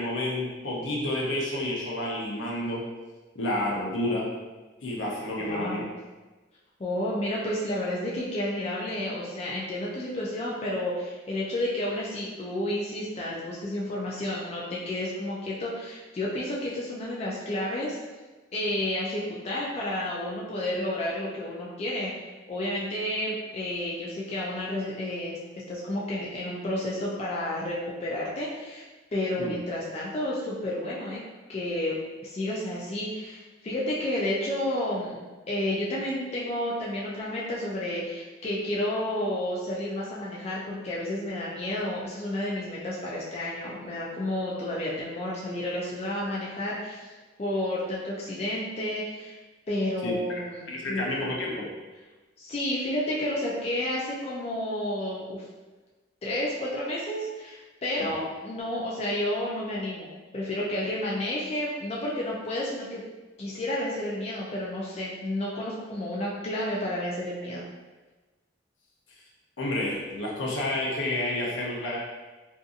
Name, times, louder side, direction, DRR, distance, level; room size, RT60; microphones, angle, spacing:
voice 1, 0.0-2.8 3.3-4.3 4.8-5.8 29.4-29.6 50.0-50.1 50.7-51.7 58.0-58.1 69.6-72.0, left 1 dB, 75° left, -3 dB, 0.6 m, -30 dB
voice 2, 5.4-5.8 6.8-18.0 18.5-22.1 22.5-25.4 25.7-28.9 29.1-31.2 31.5-32.0 32.2-35.2 35.5-47.1 47.4-49.4 49.7-51.1 52.4-55.4 56.2-60.1 60.3-63.0 63.4-67.6, left 1 dB, 30° left, -5 dB, 0.3 m, -31 dB
2.6 x 2.5 x 2.4 m, 1.2 s
head